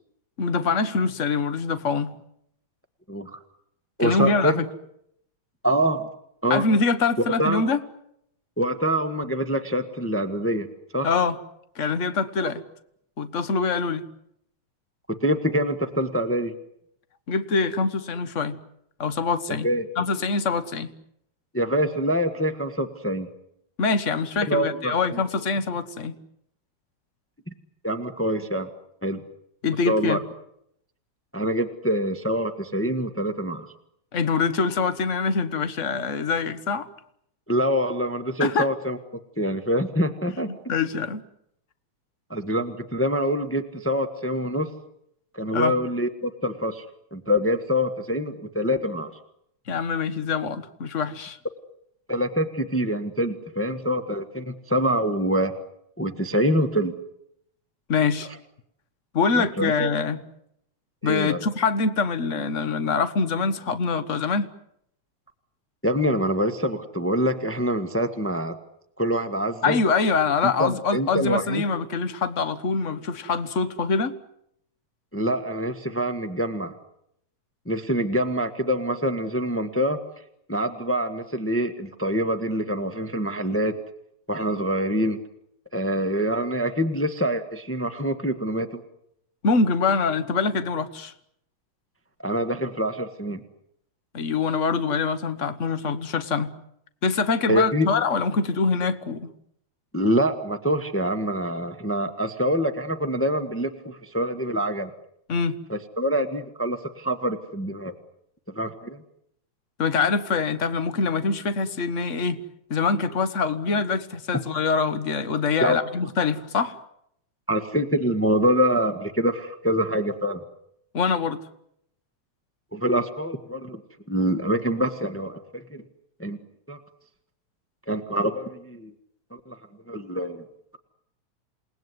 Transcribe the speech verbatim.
ما دفعناش فلوس تقريبا، ما رضوش يدفعونا. أوه. كان يوم جامد على وشرطك؟ فكره. اه عارف اه النتيجه بتاعتي طلعت اليوم وقتها ده؟ وقتها أمك جابت لك شهادة الإعدادية صح؟ اه كان النتيجه بتاعتي طلعت، واتصلوا بيا قالوا لي كنت جبت كام أنت في تالتة إعدادي؟ جبت خمسة وتسعين وشويه او يا سبعة وتسعين، فاشل خمسة وتسعين سبعة وتسعين. يا فاشل، لا هتلاقي خمسة وتسعين. ماشي يا عم، مش فاكر بجد هو خمسة وتسعين سبعة وتسعين. يا عم كويس يا عم، حلو. ما انت شاء جبت كام؟ الله. أنا جبت سبعة وتسعين وتلاتة من عشرة. انت ما رضيتش تقول سبعة وتسعين انا عشان تبقى شا- زيك صح؟ لا والله ما رضيتش أقول سبعة وتسعين ونص يعني فاهم؟ ماشي يا عم. أصل لما كنت دايما أقول جبت سبعة وتسعين ونص كان أبويا اه يقول لي إيه بطل فشل، أنت جايب سبعة وتسعين وتلاتة من عشرة. يا عم ماشي زي بعض، مش وحش. تلاتات كتير يعني تلت فاهم، سبعة وتلاتين سبعة و... وتسعين وتلت. ماشي. بقول لك ماشي. آه، إيه بقى؟ بتشوف حد انت من اللي نعرفهم زمان، صحابنا بتوع زمان؟ يا ابني ما انا بقى لسه كنت بقول لك احنا من ساعة ما كل واحد عزل. ايوه ايوه، انا لا انت قصدي قصدي انت قصدي مثلا ايه، الوحيد. ما بتكلمش حد على طول، ما بتشوفش حد صدفه كده؟ لا انا نفسي فعلا نتجمع، نفسي نتجمع كده ومثلا ننزل المنطقة، نعدوا بقى على الناس اللي ايه الطيبة دي اللي كانوا واقفين في المحلات واحنا صغيرين. آه يعني اكيد لسه عايشين ولا ممكن يكونوا ماتوا. ممكن بقى. أنا... انت بقالك قد ايه ما رحتش؟ انا داخل في العشر سنين. ايوه انا برضه بقالي مثلا بتاع اتناشر تلتاشر سنه. لسه فاكر هي بقى الشوارع في ولا ممكن تتوه هناك و... لا ما توش يا عم، انا احنا اصل اقول لك احنا كنا دايما بنلف في الشوارع دي بالعجل، امم فالشوارع دي خلاص اتحفرت في الدماغ. انت فاهم حاجه؟ طب انت عارف انت عارف ممكن لما تمشي فيها تحس ان هي ايه، زمان كانت واسعه وكبيره، دلوقتي تحسها صغيره ودي- وضيقه، لا بالظبط. مختلفه صح؟ حسيت الموضوع ده قبل كده في كذا حاجه فعلا. وانا برضه. وفي الاسفلت برضه في الاماكن، بس يعني وقت فاكر يعني الطقس كان كهرباء بيجي يصلح عندنا ال-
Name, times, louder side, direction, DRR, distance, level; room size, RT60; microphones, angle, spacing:
voice 1, 0.4-2.2 4.0-4.7 6.5-7.8 11.0-11.4 11.7-12.6 13.2-14.0 17.3-18.6 19.0-19.7 20.0-20.9 23.8-26.1 29.6-30.2 34.1-36.9 38.4-38.7 40.5-41.2 45.5-45.7 49.7-51.4 57.9-58.3 59.1-60.2 61.0-64.5 69.6-74.2 89.4-91.1 94.1-96.5 97.0-99.3 105.3-105.6 109.8-112.4 112.7-116.8 120.9-121.4, left 4 dB, 60° left, 12 dB, 0.8 m, -24 dB
voice 2, 3.1-3.4 4.0-4.6 5.6-6.0 6.4-6.6 7.4-7.7 8.6-10.7 10.9-11.1 15.1-16.5 19.6-19.8 21.5-23.3 24.5-25.2 27.8-28.7 29.0-29.2 29.9-30.2 31.3-33.7 37.5-39.0 39.4-40.5 42.3-44.7 45.3-46.8 47.1-49.1 52.1-55.5 56.0-56.9 59.6-59.9 61.0-61.4 65.8-68.6 69.0-69.8 70.6-71.6 75.1-76.7 77.7-80.0 80.5-83.8 84.3-85.2 85.7-88.8 92.2-93.4 97.5-97.9 99.9-104.9 105.7-107.9 108.5-109.0 115.6-115.8 117.5-120.4 122.7-123.8 124.1-125.8 126.2-126.4 126.7-126.8 127.9-128.9 129.3-129.6 129.9-130.4, equal, 20° left, 6 dB, 0.3 m, -25 dB
28.5 x 19.5 x 9.6 m, 0.75 s
omnidirectional pair, 3.4 m